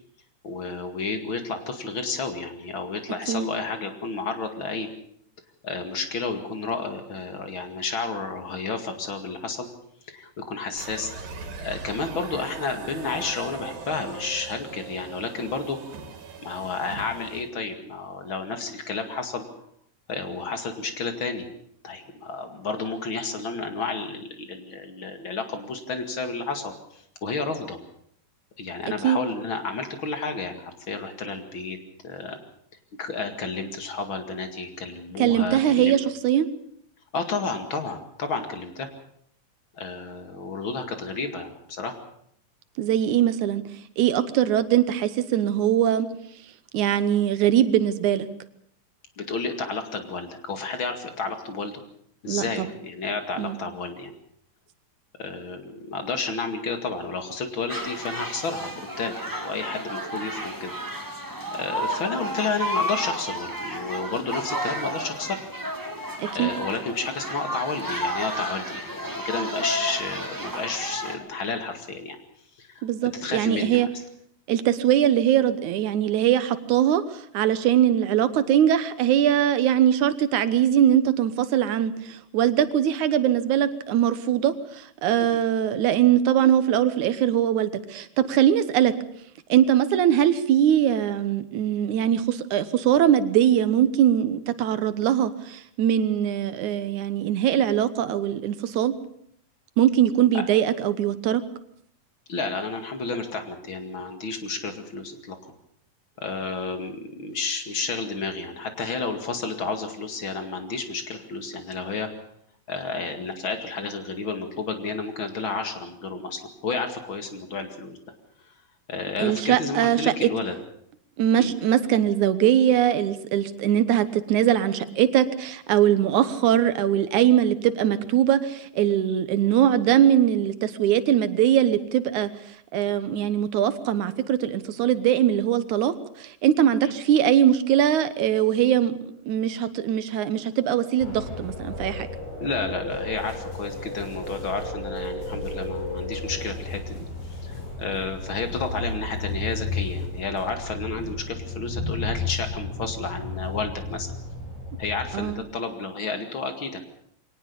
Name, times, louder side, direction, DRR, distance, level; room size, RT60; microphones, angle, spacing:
voice 1, 0.4-4.9 5.6-9.7 10.1-11.1 11.6-15.9 16.4-19.4 20.1-21.5 21.8-27.8 28.6-31.8 32.0-32.4 33.0-36.0 37.1-38.9 39.7-41.9 49.2-51.8 52.2-54.1 55.2-60.7 61.5-65.4 66.3-72.2 72.6-73.9 85.2-85.4 100.3-100.4 102.3-105.4 106.2-112.1 112.7-118.0 118.9-120.6 121.4-121.5 136.8-136.9 142.4-154.1 154.8-156.8, left 4 dB, 40° left, 7 dB, 2.6 m, -31 dB
sound 1, 10.8-17.5, right 5 dB, 90° right, 4.2 m, -40 dB
voice 2, 35.2-36.5 42.8-43.6 44.0-46.1 46.7-48.3 52.3-52.7 53.4-53.6 66.2-66.5 72.8-73.9 74.5-88.9 89.5-98.9 99.8-101.4 119.2-120.1 121.2-132.3 132.7-138.9 139.3-142.1 155.1-155.4, right 10 dB, 70° right, 13 dB, 2.3 m, -21 dB
sound 2, 57.7-71.2, equal, 5° right, 2.1 m, -32 dB
sound 3, 141.0-155.3, left 3 dB, 75° left, 9.3 m, -33 dB
23.0 x 18.0 x 7.0 m, 0.67 s
omnidirectional pair, 3.9 m